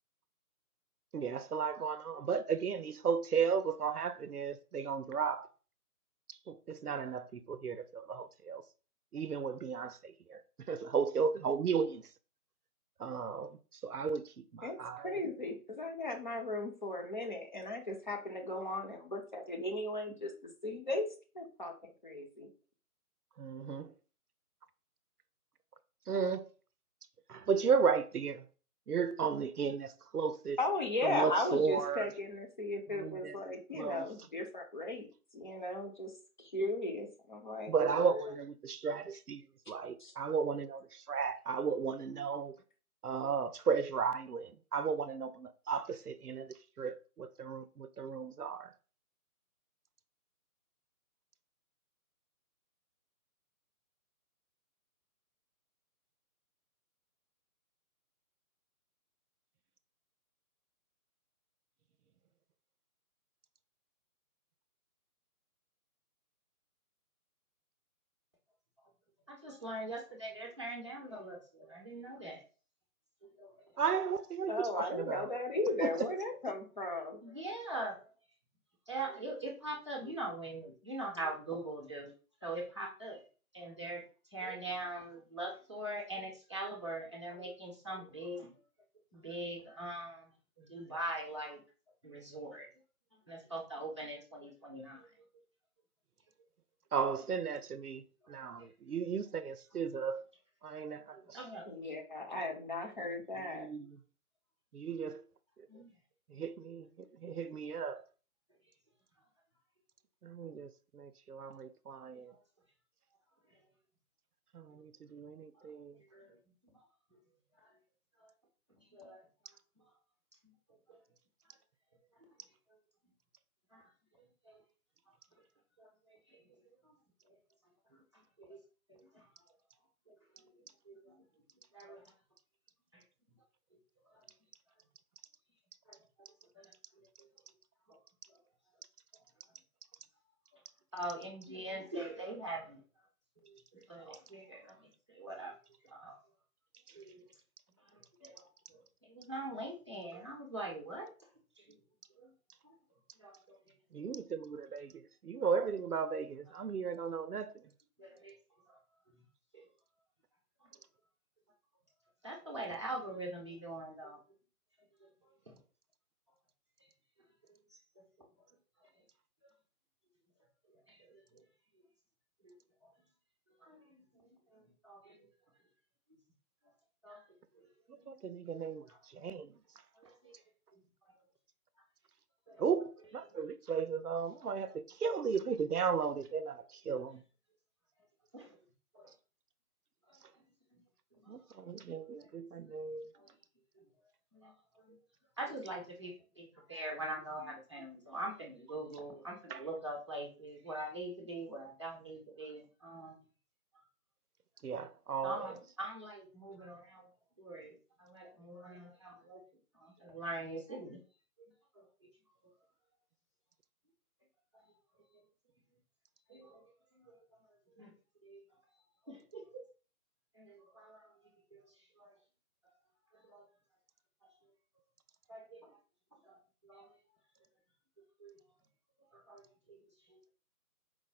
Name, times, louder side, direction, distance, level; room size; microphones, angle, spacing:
voice 1, 1.1-5.5 6.3-8.6 9.1-12.1 13.0-15.2 23.4-23.9 26.1-26.5 27.3-28.5 28.9-30.6 31.0-32.1 32.9-34.1 37.7-42.6 43.0-48.7 73.8-75.3 75.8-76.1 96.9-100.2 100.6-101.4 103.3-104.0 104.7-105.3 106.3-108.0 110.2-112.3 114.5-116.0 146.9-147.0 153.9-157.6 177.9-179.6 182.6-187.2 191.3-193.1 199.5-199.6 204.6-205.5, right 6 dB, 90° right, 0.6 m, -35 dB
voice 2, 15.0-20.3 20.6-21.1 21.3-21.7 22.0-22.5 30.6-35.1 35.3-36.1 36.4-38.3 40.0-40.1 74.5-77.2 101.7-103.7, left 2 dB, 30° left, 0.7 m, -36 dB
voice 3, 69.3-72.4 73.4-73.5 77.2-78.0 78.9-82.1 82.4-83.2 83.5-84.0 84.3-88.5 89.1-90.3 90.6-91.6 92.0-92.7 93.3-95.1 98.2-98.3 101.1-101.6 105.7-105.9 116.1-116.4 117.1-117.2 118.9-119.2 120.9-121.0 123.7-123.8 124.5-124.6 125.8-126.4 126.8-126.9 127.9-128.0 128.4-128.6 128.9-129.2 130.1-130.2 130.9-131.1 131.7-132.1 132.9-133.0 135.9-136.0 136.5-136.7 137.2-137.3 137.9-138.0 140.9-142.8 143.4-144.8 145.1-145.5 145.8-146.2 146.9-147.2 147.9-148.4 148.7-148.8 149.1-151.1 152.2-152.3 152.6-152.7 153.2-153.6 154.1-154.2 158.0-158.3 158.7-158.8 159.5-159.7 162.2-164.2 165.5-165.6 167.5-167.6 168.0-168.1 170.9-171.4 172.4-172.5 172.8-172.9 173.6-173.8 174.1-174.3 174.5-175.3 177.0-177.2 177.5-177.6 178.1-178.2 178.5-178.6 180.0-180.3 182.5-182.6 188.3-188.6 188.9-189.1 190.7-190.8 191.1-191.2 193.2-193.3 194.3-194.5 194.9-195.0 195.4-203.2 205.2-207.1 207.4-209.4 209.7-211.0 211.8-211.9 212.4-212.5 216.3-216.6 217.0-217.1 217.8-217.9 218.2-218.4 219.1-219.4 220.4-221.1 221.5-221.7 222.0-222.1 223.3-223.4 225.3-225.7 226.3-226.4 226.7-226.9 228.2-228.3 229.1-229.4 229.7-229.8 230.1-230.2, right 1 dB, 20° right, 0.7 m, -43 dB
4.6 x 2.0 x 4.0 m
figure-of-eight pair, 155°, 45 cm